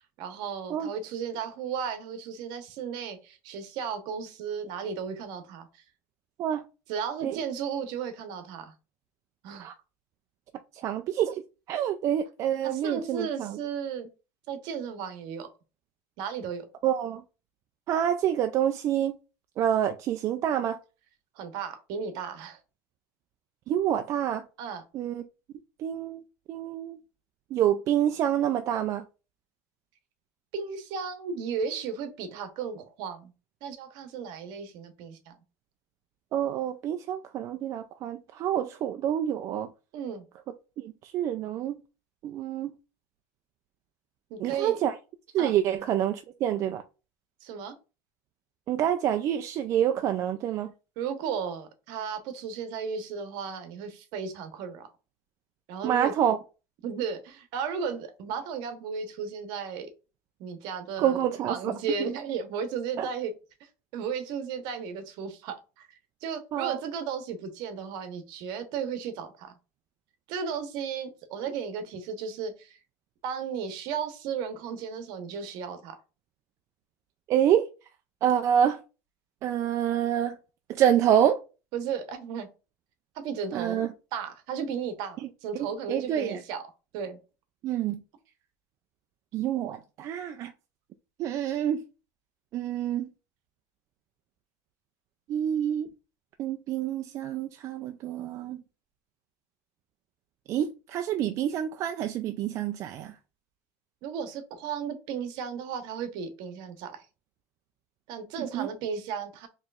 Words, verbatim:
然后它哦，会出现在户外，它会出现在室内、学校、公司哪里都会看到它，哇，只要是建你筑物就会看到它。墙墙壁，对，呃，没有它甚至真的墙。是在健身房也有，哪里都有，哦，它这个东西，呃，体型大吗？很大，比你大。比我大。嗯，嗯，冰冰有冰箱那么大吗？冰箱也许会比它更宽，那就要看是哪一类型的冰箱。哦哦，冰箱可能比它宽，到处都有，嗯，可以智能。嗯，你可以，你刚才讲浴室嗯，也可能出现，对吧？什么？你刚才讲浴室也有可能，对吗？如果它不出现在浴室的话，你会非常困扰。然后如果马桶、不是，然后如果马桶应该不会出现在你家公的共场所。房间，也不会出现在，也不会出现在你的厨房。就如果这好，个东西不见的话，你绝对会去找它。这个东西，我再给你一个提示，就是当你需要私人空间的时候，你就需要它。诶，呃，呃，枕头。不是，它比枕头嗯、大，它就比你大，枕头诶诶，可能就比对耶。你小。对，嗯，比我大。嗯嗯，一跟冰箱差不多。诶，它是比冰箱宽还是比冰箱窄呀？如果是宽的冰箱的话，它会比冰箱窄。但正常的比冰箱它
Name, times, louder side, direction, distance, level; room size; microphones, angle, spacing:
voice 1, 0.0-5.8 6.9-8.7 9.4-9.7 12.6-14.1 14.5-15.5 16.2-16.7 21.3-22.6 24.6-24.8 30.5-33.3 33.6-35.4 39.9-40.2 44.3-44.8 45.4-45.6 47.4-47.7 51.0-54.9 55.7-56.1 56.8-59.9 60.4-63.3 63.6-65.9 66.2-69.5 70.3-72.8 73.2-76.0 81.7-82.5 83.1-83.8 84.1-86.6 86.9-87.2 104.0-107.0 108.1-109.5, right 6 dB, 60° right, 1.0 m, -35 dB
voice 2, 10.8-11.4 11.7-13.6 16.8-17.2 17.9-19.1 19.6-20.8 23.7-24.4 24.9-25.2 25.8-26.2 26.5-27.0 27.5-29.0 36.3-39.7 40.8-41.8 42.2-42.7 44.4-44.9 45.3-46.8 48.7-50.7 55.8-56.4 61.0-61.7 63.0-63.1 66.5-66.8 77.3-77.7 78.2-78.8 79.4-80.4 80.8-81.4 83.5-83.9 85.9-86.4 87.6-88.0 89.3-90.5 91.2-91.8 92.5-93.1 95.3-95.9 96.4-98.6 100.5-103.1 108.5-108.7, right 10 dB, 40° right, 0.3 m, -27 dB
4.3 x 3.1 x 2.4 m
supercardioid pair, 140°, 8 cm